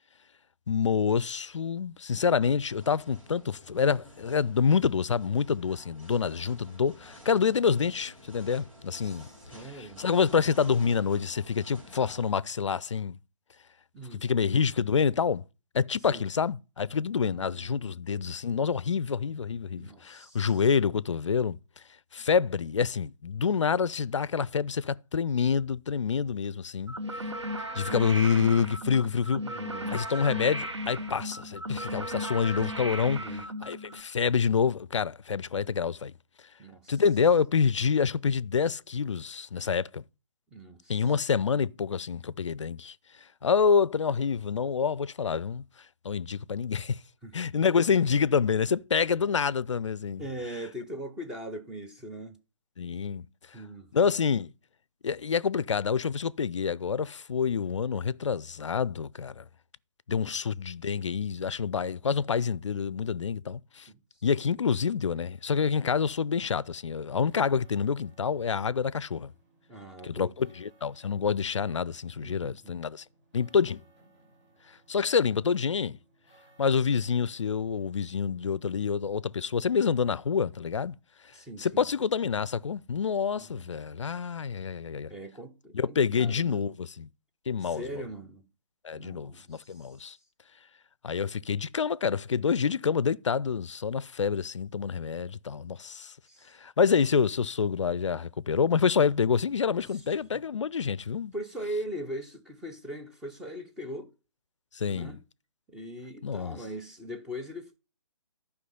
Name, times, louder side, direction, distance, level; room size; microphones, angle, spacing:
voice 1, 0.7-9.3 9.8-13.2 14.2-15.4 15.7-21.6 22.1-27.0 27.7-29.4 29.9-33.2 33.6-36.1 36.9-40.0 40.9-43.0 43.4-45.6 46.0-47.0 47.3-50.2 52.8-53.3 53.9-54.5 55.0-59.4 60.1-63.9 64.2-69.3 70.0-73.0 73.3-73.8 74.9-76.0 76.6-81.0 81.6-85.1 85.7-87.1 87.5-88.0 88.8-90.2 91.0-96.1 96.6-101.3 104.7-105.2 106.2-106.6, left 6 dB, 65° left, 0.4 m, -27 dB
sound 1, 2.7-12.3, equal, 80° right, 3.5 m, -52 dB
voice 2, 9.0-10.1 13.9-14.2 16.1-16.2 17.1-17.9 19.7-20.6 22.2-22.3 29.4-30.1 33.1-33.4 36.6-36.9 40.5-41.0 47.2-47.4 50.2-52.3 53.5-53.9 60.2-60.4 63.9-64.0 69.7-70.3 72.2-72.8 81.3-81.9 83.4-83.7 85.1-86.7 87.6-88.5 88.9-89.9 96.3-96.5 100.3-100.4 101.3-104.1 104.9-105.2 105.7-107.8, right 1 dB, 5° right, 0.6 m, -41 dB
sound 2, 26.9-34.0, equal, 60° right, 1.1 m, -36 dB
sound 3, 67.1-80.6, right 2 dB, 25° right, 4.5 m, -64 dB
11.0 x 4.9 x 5.3 m
figure-of-eight pair, 140°, 17 cm